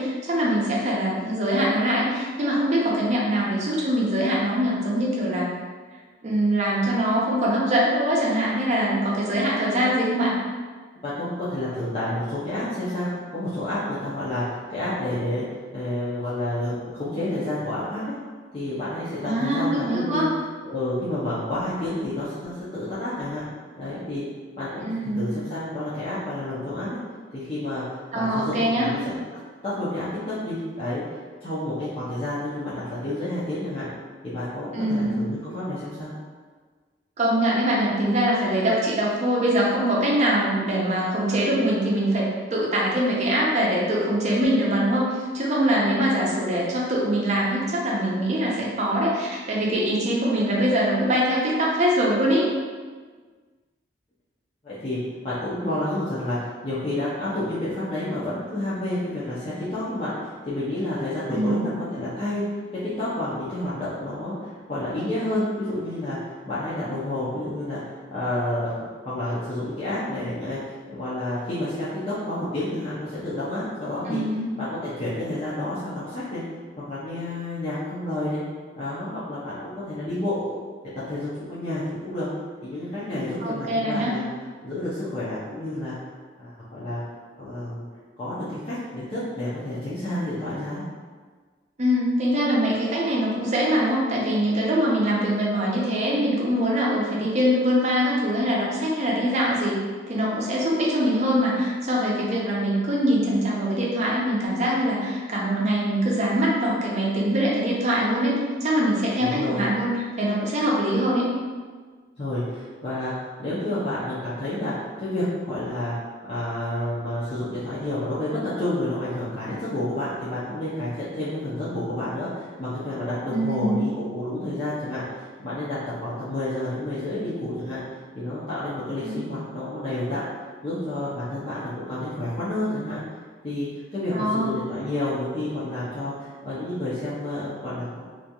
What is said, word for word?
Chắc là mình sẽ phải là giới hạn nó lại ấy. Nhưng mà không biết có cái mẹo nào để giúp cho mình giới hạn nó không nhỉ? Giống như kiểu là, ừm, làm cho nó không còn hấp dẫn nữa chẳng hạn, hay là có cái giới hạn thời gian gì không bạn? Bạn cũng có thể là thử tải một số cái app xem sao. Có một số app người ta gọi là cái app để để, ờ, gọi là, khống chế thời gian của app khác ấy, thì bạn hãy sẽ đặt thời À, gian là ví dụ như, TikTok. ờ, khi mà mở quá hai tiếng thì nó sẽ nó sẽ tự tắt app chẳng hạn. Đấy, thì bạn cũng có thể thử Ừm. xem sao, đó là cái app gọi là lòng chống app ấy, thì khi mà Ờ, bạn sử ô dụng kê nhá. thì nó sẽ tắt tắt luôn cái app TikTok đi. Đấy, sau một cái khoảng thời gian nếu như bạn đặt là tiếng rưỡi, hai tiếng chẳng hạn, thì bạn cũng có thể là thử Ừm. cái phương pháp này xem sao. Công nhận ấy bạn nhỉ, tính ra là phải lấy độc trị độc thôi. Bây giờ không có cách nào để mà khống chế được mình thì mình phải tự tải thêm mấy cái app về để tự khống chế mình được mà, đúng không? Chứ không là nếu mà giả sử để cho tự mình làm ấy, chắc là mình nghĩ là sẽ khó đấy. Tại vì cái ý chí của mình là bây giờ nó cứ bay theo TikTok hết rồi luôn ấy. Vậy thì bạn cũng lo lắng rằng là nhiều khi đã áp dụng những biện pháp đấy mà vẫn cứ ham mê cái việc là xem TikTok ấy bạn. Thì mình nghĩ là thời gian buổi tối Ừm. bạn có thể là thay cái TikTok bằng những cái hoạt động nó, gọi là, ý nghĩa hơn. Ví dụ như là bạn hãy đặt đồng hồ, ví dụ như là, ờ, hoặc là sử dụng những cái app để, ờ, gọi là, khi mà xem TikTok quá một tiếng chẳng hạn, nó sẽ tự đóng app. Sau đó thì Ừm. bạn có thể chuyển cái thời gian đó sang đọc sách này, hoặc là nghe nhạc không lời này, đó, hoặc là bạn cũng có thể là đi bộ để tập thể dục xung quanh nhà thì cũng được. Thì những cái cách này giúp Ô cho kê cả bạn nhá. là giữ được sức khỏe cũng như là, à, gọi là, ờ, có được cái cách để thức để có thể tránh xa điện thoại ra ấy. Ừm, tính ra là mấy cái cách này nó cũng dễ mà, đúng không? Tại vì những cái lúc mà mình làm việc mệt mỏi như thế, mình cũng muốn là, ừ, phải đi viên vươn va các thứ hay là đọc sách hay là đi dạo gì, thì nó cũng sẽ giúp ích cho mình hơn mà. So với cái việc là mình cứ nhìn chằm chằm vào cái điện thoại ấy, mình cảm giác như là cả một ngày mình cứ dán mắt vào cái máy tính với lại cái điện thoại luôn ấy. Chắc là mình sẽ theo Đúng cách của rồi. bạn luôn, thấy nó cũng sẽ hợp lý hơn ấy. Rồi, và nếu như mà bạn, ờ, cảm thấy là cái việc, gọi là, à, mà sử dụng điện thoại nhiều nó gây mất tập trung rồi nó ảnh hưởng cả đến giấc ngủ của bạn, thì bạn cũng nên cải thiện thêm cái phần giấc ngủ của bạn nữa, bằng cái việc là đặt đồng hồ đi Ừm. ngủ đúng thời gian chẳng hạn. Bạn nên đặt tầm khoảng tầm mười giờ đến mười rưỡi đi ngủ chẳng hạn, thì nó tạo nên một cái lịch sinh hoạt nó đều đặn, giúp cho bản thân bạn là cũng cảm thấy khỏe khoắn hơn chẳng hạn. Thì cái việc mà sử dụng điện Ờ. thoại nhiều nhiều khi còn làm cho, ờ, những cái người xem, ơ, gọi là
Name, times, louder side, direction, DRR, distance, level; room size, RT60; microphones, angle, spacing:
voice 1, 0.0-5.5 6.2-10.3 19.2-20.3 24.8-25.2 28.1-28.9 34.7-35.2 37.2-52.5 61.3-61.7 74.1-74.5 83.4-84.1 91.8-99.8 100.1-111.2 123.3-123.8 129.0-129.2 134.1-134.6, equal, 40° right, -4 dB, 0.6 m, -23 dB
voice 2, 11.0-15.4 15.7-18.1 18.5-20.3 20.7-23.4 23.8-24.2 24.6-24.9 25.1-27.0 27.3-31.0 31.4-33.9 34.2-36.1 54.6-68.7 69.0-74.2 74.6-76.4 76.8-78.4 78.8-80.6 80.9-82.3 82.6-84.2 84.6-85.9 86.4-87.0 87.4-87.8 88.2-90.8 109.2-109.7 112.2-116.0 116.3-127.8 128.1-130.2 130.6-133.0 133.4-138.0, left 1 dB, 35° left, -11 dB, 0.6 m, -30 dB
2.9 x 2.6 x 2.3 m, 1.5 s
head